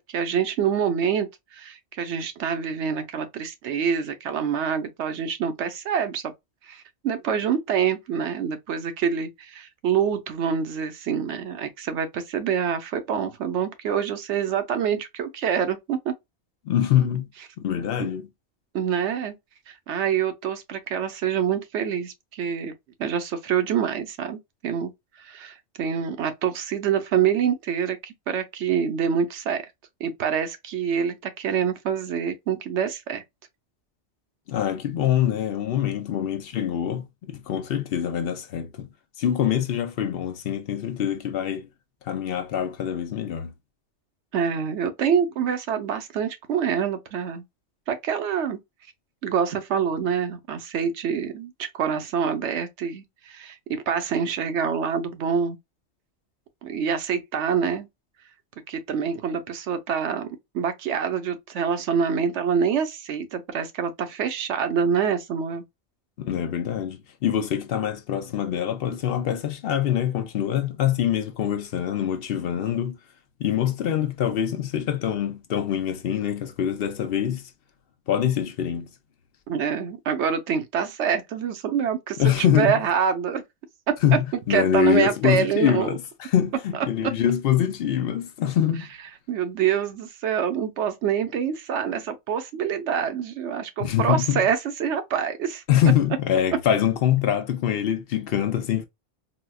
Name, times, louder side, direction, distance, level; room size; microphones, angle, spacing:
voice 1, 0.0-6.2 6.7-16.1 18.7-19.4 19.7-22.7 23.0-24.9 25.2-29.6 30.0-33.2 44.3-47.4 47.9-48.6 49.2-55.6 56.6-57.9 58.7-60.3 60.5-65.6 79.5-83.4 84.5-85.9 87.0-87.1 89.3-95.6, right 7 dB, 90° right, 1.0 m, -26 dB
voice 2, 16.7-17.3 17.6-18.3 34.5-38.9 39.2-41.7 42.1-43.5 66.2-73.0 73.4-77.4 78.1-78.9 82.2-82.8 84.0-88.9 93.8-94.4 95.7-98.8, left 10 dB, 65° left, 0.7 m, -24 dB
4.1 x 2.1 x 2.3 m
omnidirectional pair, 1.2 m